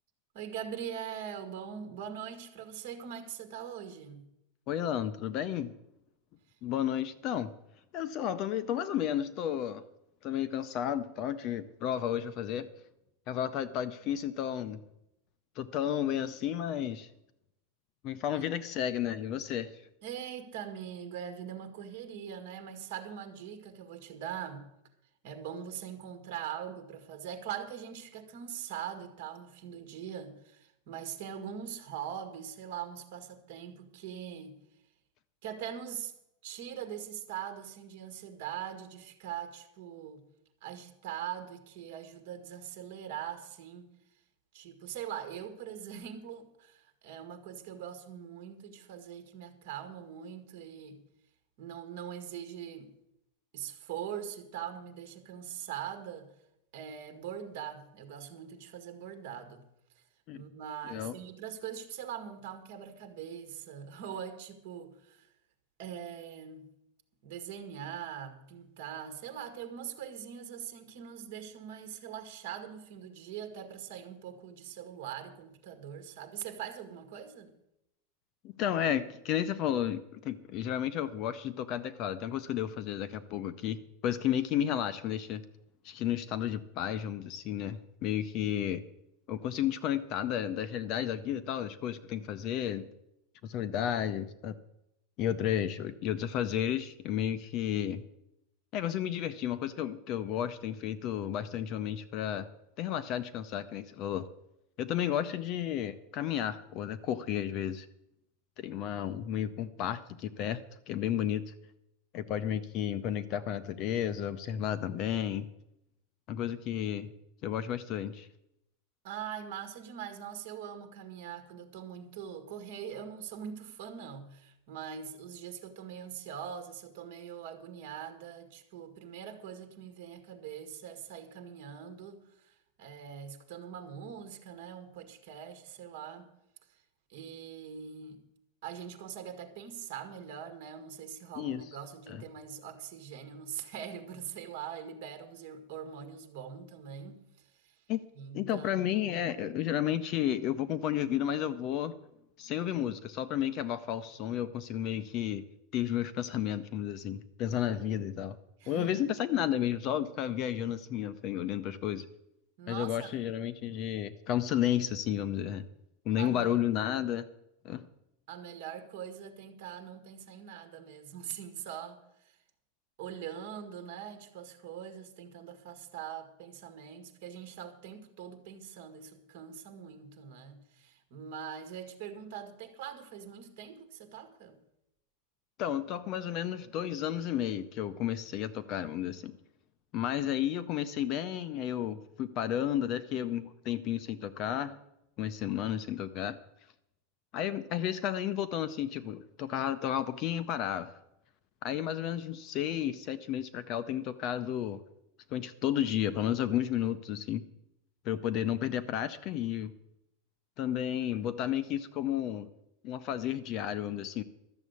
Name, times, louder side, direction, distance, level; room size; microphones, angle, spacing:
voice 1, 0.3-4.3 18.3-18.4 20.0-24.6 25.2-34.6 35.4-36.1 36.4-40.2 40.6-43.9 44.5-51.0 51.6-52.9 53.5-56.3 56.7-59.6 60.3-65.3 65.8-66.7 67.2-77.5 119.0-136.3 136.7-136.8 137.1-138.2 138.6-147.8 148.2-149.2 158.6-159.1 162.6-163.2 166.2-166.6 168.3-172.3 173.0-184.6, right 9 dB, 50° right, 1.8 m, -42 dB
voice 2, 4.7-5.7 6.6-7.5 7.9-9.8 10.2-12.7 13.3-14.8 15.6-17.1 18.0-19.7 60.3-60.4 60.9-61.1 78.4-85.4 85.8-88.8 89.3-92.9 93.4-94.6 95.2-98.0 98.7-102.5 102.8-104.3 104.8-107.9 108.6-110.6 110.9-111.5 112.1-115.5 116.3-117.1 117.4-118.3 141.4-141.6 142.1-142.2 147.9-148.0 148.3-151.9 152.4-155.5 155.7-158.4 158.7-162.1 162.7-165.7 166.1-167.3 167.6-167.9 185.6-189.4 189.9-194.8 195.2-196.4 197.3-200.9 201.6-204.8 205.3-207.4 208.0-209.7 210.6-212.5 212.8-214.2, left 10 dB, 30° left, 0.5 m, -32 dB
12.5 x 7.3 x 8.2 m
supercardioid pair, 180°, 0 cm